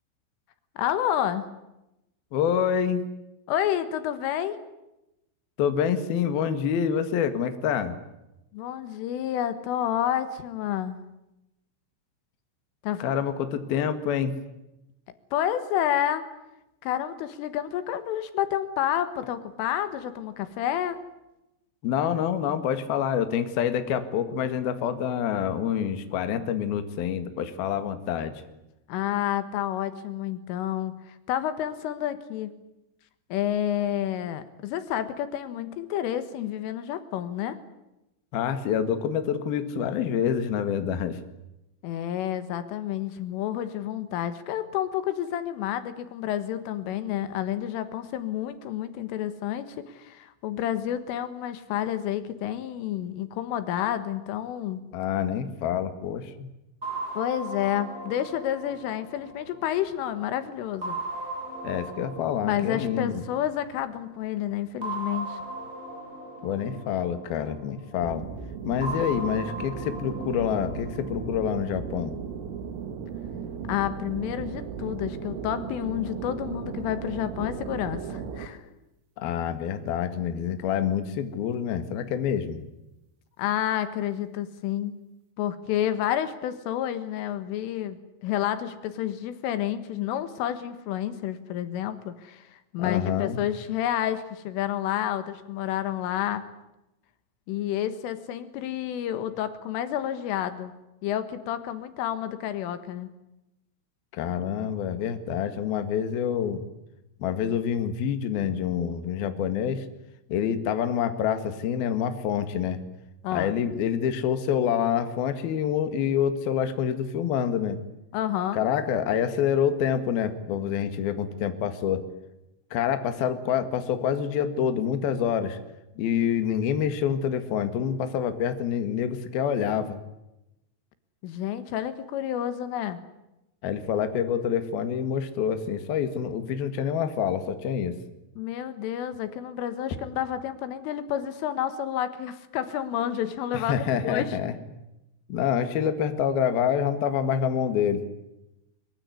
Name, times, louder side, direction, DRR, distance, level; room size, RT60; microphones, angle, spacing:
voice 1, 0.8-1.5 3.5-4.6 8.5-11.0 12.8-13.0 15.3-16.3 16.8-21.0 28.9-32.5 33.3-37.6 41.8-54.8 57.2-61.0 62.4-65.4 73.7-78.6 83.4-85.0 85.4-96.4 97.5-100.7 101.0-103.1 113.2-113.5 118.1-118.6 131.2-133.0 138.4-144.4, left 11 dB, 80° left, 11 dB, 4.0 m, -29 dB
voice 2, 2.3-3.0 5.6-8.0 13.0-14.3 21.8-28.3 38.3-41.2 54.9-56.5 61.6-63.2 66.4-68.2 68.6-72.2 79.2-82.7 92.8-93.4 104.1-106.6 107.2-109.8 110.3-112.8 113.3-117.8 118.5-122.0 122.7-125.6 126.0-130.0 133.6-137.9 143.5-144.5 145.3-148.1, left 8 dB, 60° left, 9 dB, 3.3 m, -27 dB
sound 1, 56.8-60.1 60.8-63.7 64.8-67.9 68.8-71.9, right 2 dB, 10° right, 6.6 m, -38 dB
sound 2, 68.0-78.5, right 6 dB, 80° right, 4.8 m, -36 dB
23.5 x 23.0 x 9.8 m, 0.90 s
omnidirectional pair, 5.7 m